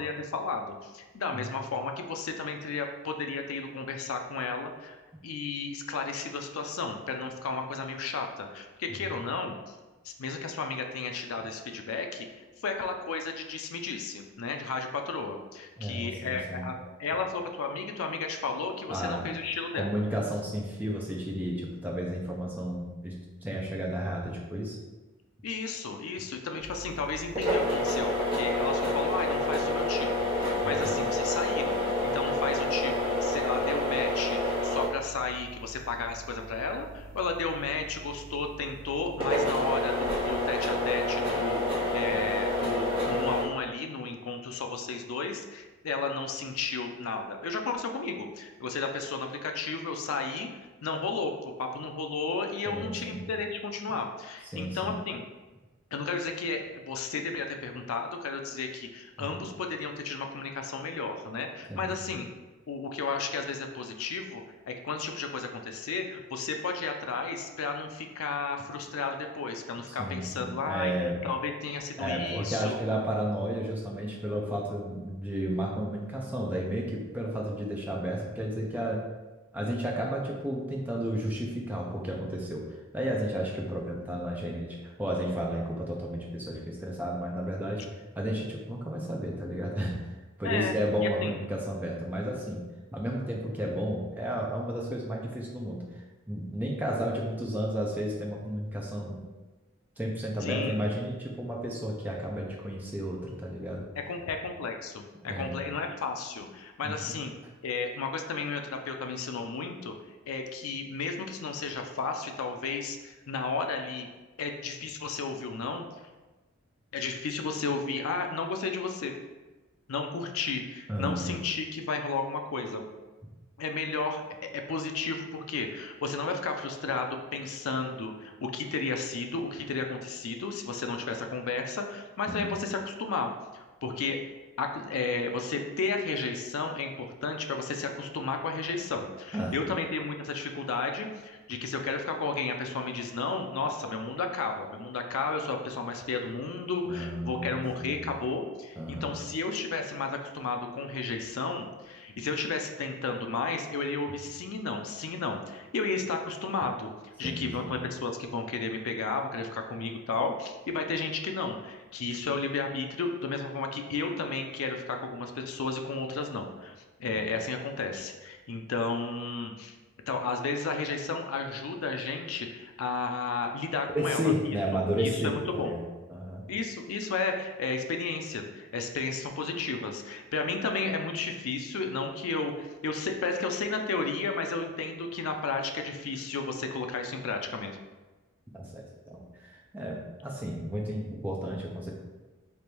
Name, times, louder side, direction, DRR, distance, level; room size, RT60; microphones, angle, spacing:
voice 1, 0.0-9.8 10.0-12.3 12.6-16.7 17.0-20.0 25.4-30.1 30.4-50.5 50.8-55.2 55.9-62.3 62.7-70.9 71.2-72.8 90.4-90.7 91.0-91.3 100.4-100.8 104.1-107.3 107.6-109.9 110.3-114.1 114.4-115.8 116.9-119.1 119.9-122.8 123.6-134.2 134.6-156.9 157.2-166.7 167.0-169.7 170.1-174.3 174.7-175.7 176.5-187.8, left 4 dB, 90° left, 5 dB, 0.4 m, -33 dB
voice 2, 15.8-16.7 18.9-19.3 19.7-24.8 30.6-31.0 42.1-42.2 52.7-53.3 54.5-55.0 59.2-59.5 61.7-62.2 69.9-71.2 72.0-79.1 79.5-90.0 90.4-92.6 92.9-99.2 100.0-103.9 105.2-105.6 106.8-107.1 120.9-121.3 132.3-132.5 139.3-139.6 146.9-147.5 147.8-148.1 148.8-149.1 157.2-157.8 167.1-167.2 173.9-175.8 176.1-176.5 188.5-191.9, equal, 10° right, -2 dB, 0.5 m, -33 dB
sound 1, 26.6-43.4, left 1 dB, 25° right, 1.1 m, -30 dB
3.4 x 2.5 x 4.4 m, 1.2 s
head